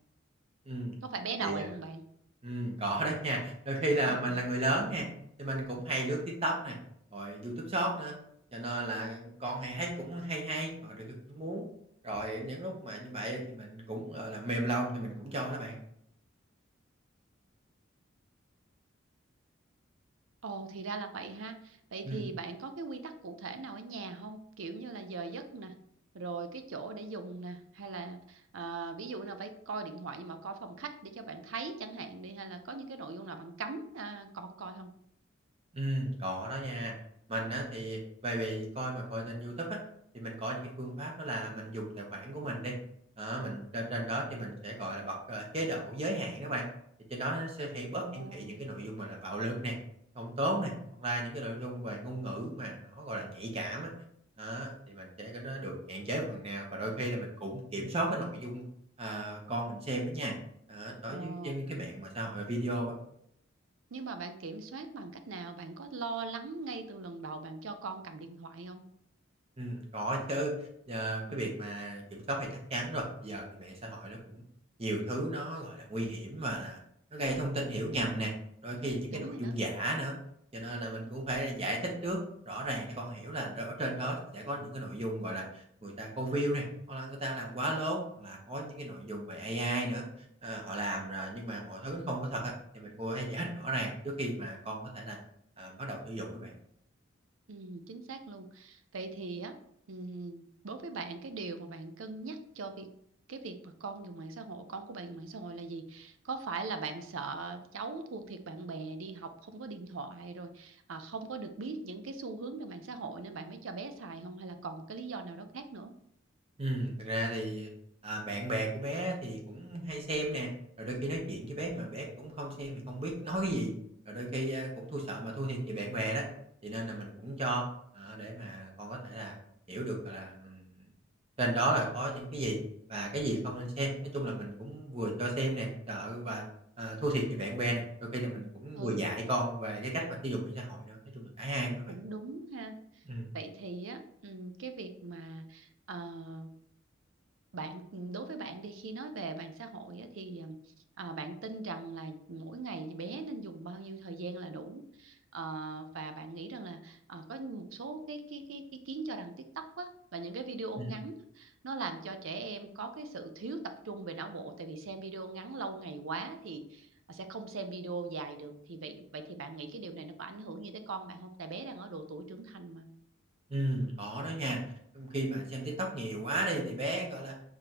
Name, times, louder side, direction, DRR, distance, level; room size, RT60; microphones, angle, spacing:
voice 1, 1.0-2.0 4.1-4.4 20.4-25.7 26.1-34.9 48.0-48.7 61.1-61.6 63.9-68.8 71.3-71.5 79.1-79.6 97.5-99.6 99.9-102.9 103.3-115.9 138.8-139.2 141.9-143.0 143.3-146.5 147.5-172.9, right 3 dB, 90° right, 8 dB, 0.6 m, -41 dB
voice 2, 2.4-5.1 5.4-6.8 7.1-8.1 8.5-11.6 12.0-15.8 22.0-22.2 35.7-36.9 37.3-39.8 40.1-42.7 43.2-46.7 47.1-49.8 50.1-50.7 51.0-53.9 54.4-58.6 59.0-60.3 60.7-62.9 69.6-70.5 70.9-74.4 74.8-76.8 77.1-78.3 78.6-80.1 80.5-82.2 82.5-90.0 90.4-95.2 95.6-96.5 116.6-117.7 118.0-120.5 120.8-123.7 124.0-126.2 126.6-127.6 127.9-129.3 129.7-130.8 131.4-132.6 132.9-136.4 136.8-141.9 143.1-143.3 160.8-160.9 173.5-174.6 174.9-177.3, right 1 dB, 30° right, 1 dB, 0.9 m, -35 dB
4.9 x 3.7 x 2.9 m, 0.72 s
head